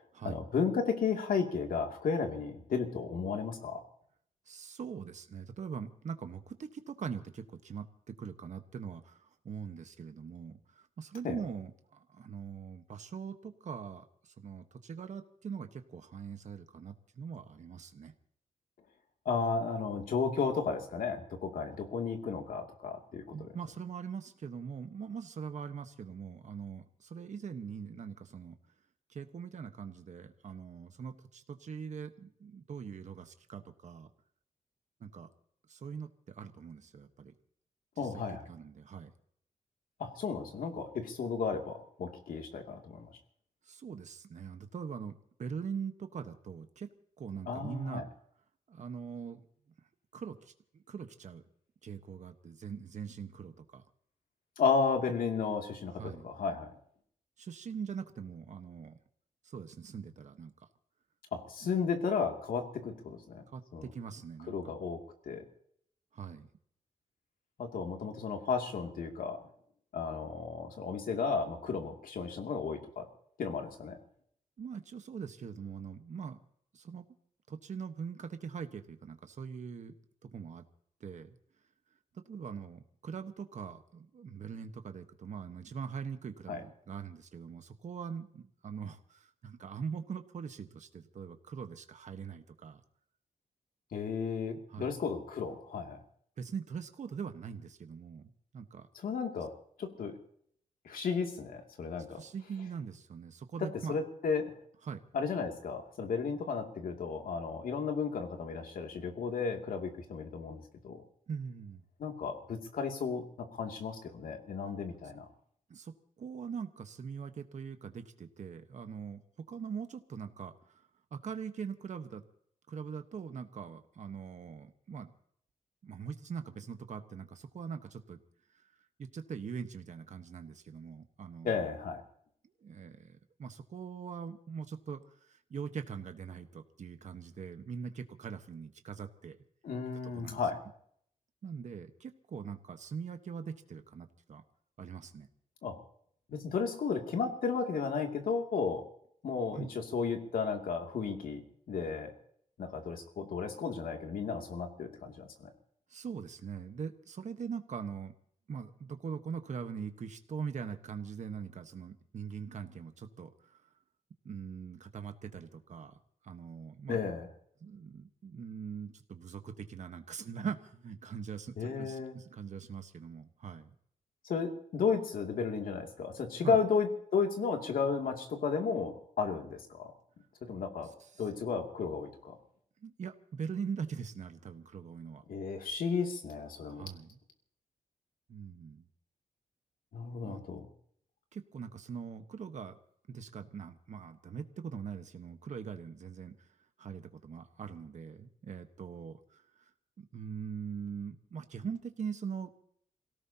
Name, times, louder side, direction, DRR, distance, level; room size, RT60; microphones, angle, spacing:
voice 1, 0.2-3.8 11.2-11.4 19.2-23.3 38.0-38.4 40.0-43.1 47.5-48.0 54.6-56.7 61.3-63.4 63.7-63.8 64.5-65.4 67.6-69.4 69.9-73.1 73.4-74.0 86.5-86.6 93.9-96.0 98.9-99.5 99.8-100.2 100.8-102.2 103.6-104.6 105.1-111.0 112.0-115.2 131.4-132.0 139.6-140.6 145.6-145.8 146.3-148.8 149.2-152.1 152.6-155.5 166.9-167.3 171.6-172.2 174.2-179.9 180.4-180.9 181.2-182.4 185.3-186.9 189.9-190.7, left 5 dB, 85° left, 3 dB, 2.7 m, -33 dB
voice 2, 4.5-18.1 23.1-28.6 29.1-34.1 35.0-35.3 35.7-37.3 38.0-39.1 43.7-46.9 47.2-48.0 48.7-49.4 50.1-51.4 51.8-53.8 56.0-56.3 57.4-58.9 59.4-60.5 61.6-61.7 63.5-64.7 66.1-66.5 74.6-76.4 76.7-77.1 77.5-79.9 80.2-80.6 81.0-81.4 82.1-92.8 94.7-95.0 96.4-98.9 102.1-104.0 104.8-105.0 111.3-111.8 115.7-120.8 121.1-122.2 122.7-125.1 125.8-128.2 129.0-131.6 132.6-139.4 140.0-140.4 141.4-144.4 144.8-145.3 149.5-149.7 155.9-158.1 158.5-163.6 164.2-166.0 166.2-167.0 167.6-173.7 176.4-176.6 181.0-181.6 182.8-185.2 186.7-187.2 188.3-188.9 190.2-190.4 191.3-192.7 193.1-196.5 196.8-199.4 200.0-202.5, right 6 dB, 55° right, 7 dB, 1.3 m, -42 dB
28.0 x 17.5 x 2.9 m, 0.65 s
wide cardioid pair, 145°, 14 cm